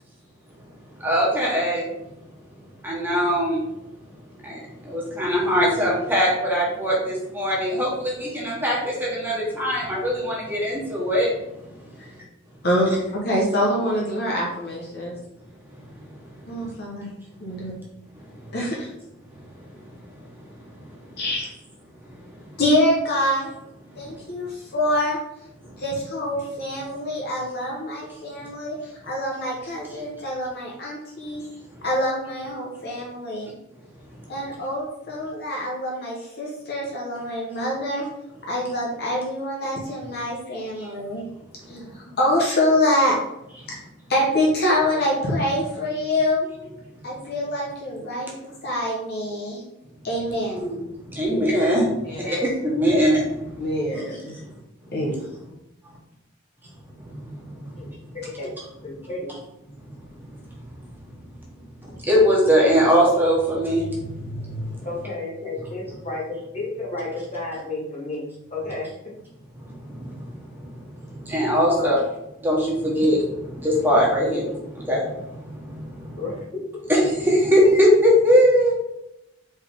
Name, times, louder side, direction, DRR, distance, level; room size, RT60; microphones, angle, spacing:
voice 1, 1.0-1.9 2.8-3.6 4.4-11.3 50.5-50.8 51.1-53.4 57.0-57.5 57.8-57.9 61.8-64.9 69.6-70.7 71.2-72.0 72.4-73.2 73.5-76.2 76.9-77.0 77.2-78.7, equal, 10° right, -4 dB, 1.1 m, -21 dB
voice 2, 12.6-15.2 16.5-17.1 17.4-17.7 18.5-18.9 21.2-21.5 22.6-23.5 24.0-25.2 25.6-28.8 29.0-31.4 31.8-33.5 34.3-38.0 38.5-41.2 41.7-43.2 44.1-46.5 47.0-48.3 48.6-49.6 50.0-50.6 51.3-51.4 52.1-52.4 53.6-54.3 54.9-55.1, left 1 dB, 55° left, -3 dB, 1.0 m, -25 dB
voice 3, 57.8-58.6 58.8-59.4 64.8-66.2 66.5-68.9 71.8-72.0 72.9-73.1 76.2-76.6, left 2 dB, 35° left, -4 dB, 1.7 m, -32 dB
4.4 x 3.4 x 3.5 m, 0.86 s
head